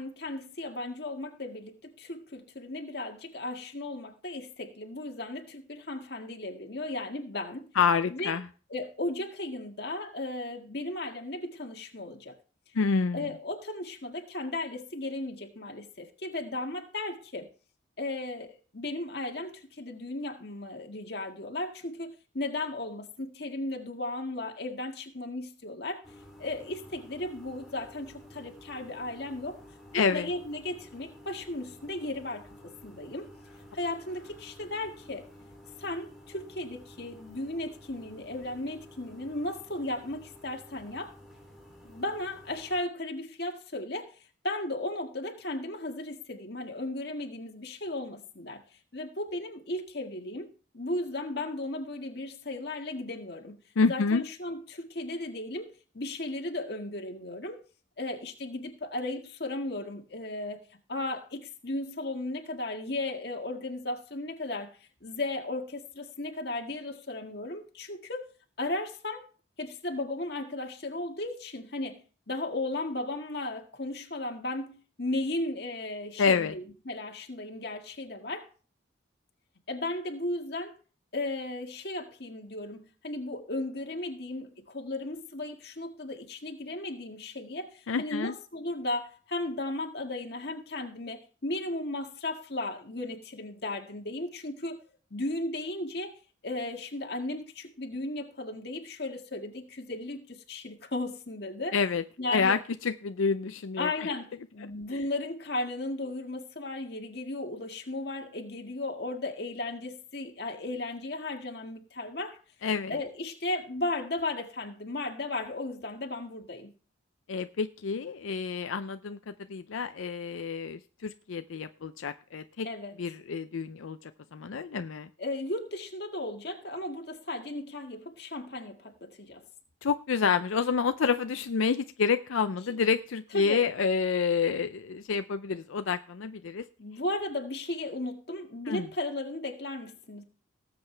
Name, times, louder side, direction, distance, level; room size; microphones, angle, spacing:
voice 1, 0.0-7.7 8.1-8.3 8.7-12.3 13.1-17.5 18.0-26.0 26.4-29.6 29.9-33.3 33.7-35.3 35.8-41.2 41.8-48.6 48.9-50.5 50.7-53.6 53.9-57.6 58.0-68.3 68.6-69.3 69.6-78.5 79.7-80.8 81.1-94.8 95.1-101.8 102.2-102.6 103.8-112.4 112.9-116.7 122.6-122.9 125.2-129.4 133.3-133.7 136.8-140.2, left 2 dB, 55° left, 1.9 m, -35 dB
voice 2, 7.8-8.4 12.7-13.3 29.9-30.3 53.8-54.2 76.2-76.5 87.9-88.3 101.7-102.0 102.3-103.9 104.9-105.0 112.6-112.9 117.3-122.7 123.0-125.1 129.8-136.6 138.7-138.9, left 5 dB, 90° left, 0.5 m, -28 dB
sound 1, 26.0-42.8, equal, ahead, 3.0 m, -52 dB
18.5 x 7.8 x 3.3 m
head